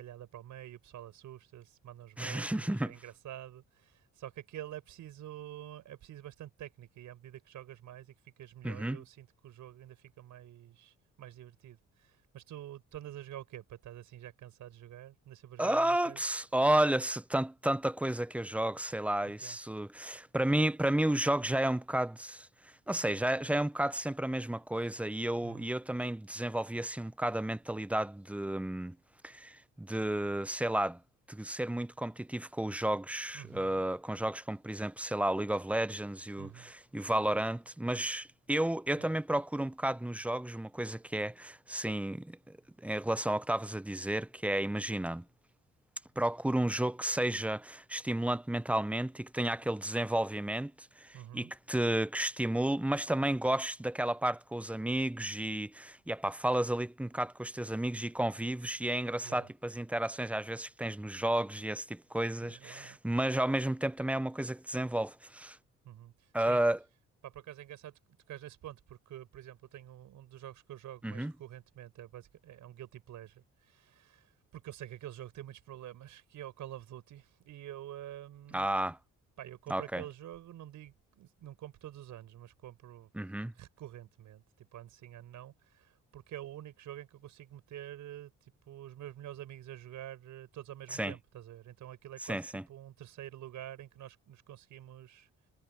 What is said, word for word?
olhada para o meio, o pessoal assusta-se, manda uns memes, é engraçado. Só que aquele é preciso, é preciso bastante técnica, e à medida que jogas mais e que ficas melhor, uhum. eu sinto que o jogo ainda fica mais, mais divertido. Mas tu, tu andas a jogar o quê? Para estás assim já cansado de jogar? jogar ah, olha, se tant, tanta coisa que eu jogo, sei lá, okay. isso... Para mim, para mim o jogo já é um bocado... Não sei, já, já é um bocado sempre a mesma coisa, e eu, e eu também desenvolvi assim um bocado a mentalidade de... de, sei lá, de ser muito competitivo com os jogos, uhum. uh, com jogos como, por exemplo, sei lá, o League of Legends e o, uhum. e o Valorant, mas... Eu, eu também procuro um bocado nos jogos uma coisa que é, assim, em relação ao que estavas a dizer, que é, imagina, procuro um jogo que seja estimulante mentalmente e que tenha aquele desenvolvimento uhum. e que te que estimule, mas também gosto daquela parte com os amigos e, e epá, falas ali um bocado com os teus amigos e convives, e é engraçado tipo, as interações às vezes que tens nos jogos e esse tipo de coisas, mas ao mesmo tempo também é uma coisa que desenvolve. Uhum. Uh, Pá, por acaso é engraçado tocar nesse ponto, porque, por exemplo, eu tenho um, um dos jogos que eu jogo uhum. mais recorrentemente, é, é um guilty pleasure, porque eu sei que aquele jogo tem muitos problemas, que é o Call of Duty, e eu, um, ah, pá, eu compro okay. aquele jogo, não digo, não compro todos os anos, mas compro uhum. recorrentemente, tipo ano sim, ano não, porque é o único jogo em que eu consigo meter tipo, os meus melhores amigos a jogar todos ao mesmo sim. tempo, estás a ver? Então aquilo é quase sim, sim. tipo um terceiro lugar em que nós nos conseguimos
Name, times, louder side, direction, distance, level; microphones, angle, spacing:
voice 1, 0.0-16.2 19.2-19.6 25.4-25.7 33.3-33.8 36.4-36.7 39.0-39.2 51.1-51.5 59.2-59.5 62.4-63.0 65.8-66.6 67.2-68.0 68.3-78.7 79.4-83.1 83.5-95.3, right 12 dB, 75° right, 5.6 m, -48 dB
voice 2, 2.2-3.0 8.6-9.0 15.6-29.0 29.2-31.0 31.3-45.2 46.2-65.6 66.3-66.8 71.0-71.3 78.5-79.0 79.7-80.0 83.1-83.5 91.0-91.1 92.2-92.6, right 1 dB, 5° right, 0.6 m, -32 dB
cardioid pair, 90°, 30 cm